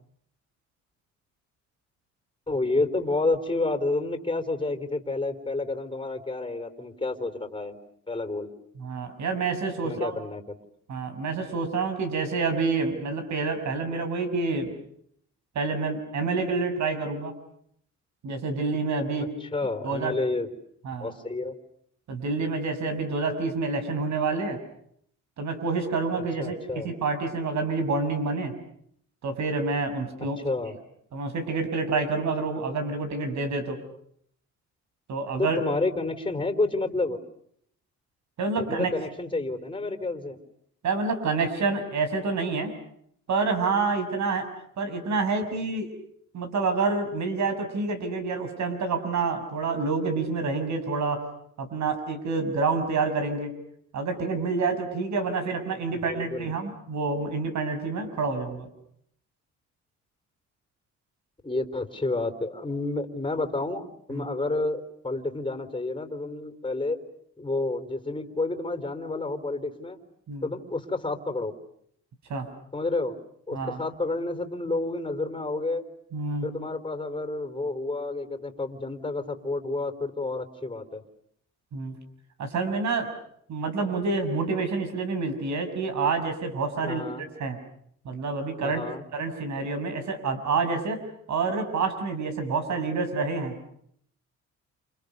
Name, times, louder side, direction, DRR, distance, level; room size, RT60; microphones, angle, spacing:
voice 1, 2.5-7.8 8.1-8.5 9.8-10.6 19.4-20.5 21.0-21.5 26.4-26.9 30.4-30.7 35.4-37.2 38.6-40.4 55.9-56.5 61.4-67.0 67.4-70.0 70.4-71.5 72.7-73.2 73.5-75.8 76.4-81.0 86.8-87.3 88.6-89.0, left 2 dB, 15° left, 7 dB, 4.0 m, -30 dB
voice 2, 8.8-10.2 10.9-14.7 15.5-17.3 18.2-19.3 19.8-20.1 20.8-21.1 22.1-24.6 25.4-28.5 29.2-30.4 31.1-33.8 35.1-35.6 38.4-38.9 40.8-42.7 43.3-44.5 44.8-45.9 46.3-51.2 51.6-53.5 53.9-58.7 64.1-64.3 70.3-70.5 72.3-72.5 73.5-73.8 76.1-76.5 81.7-82.0 82.4-83.1 83.5-87.0 87.4-87.6 88.0-88.8 89.1-91.0 91.3-93.5, right 4 dB, 70° right, 8 dB, 6.5 m, -28 dB
29.5 x 29.0 x 6.8 m, 0.68 s
cardioid pair, 90°, 30 cm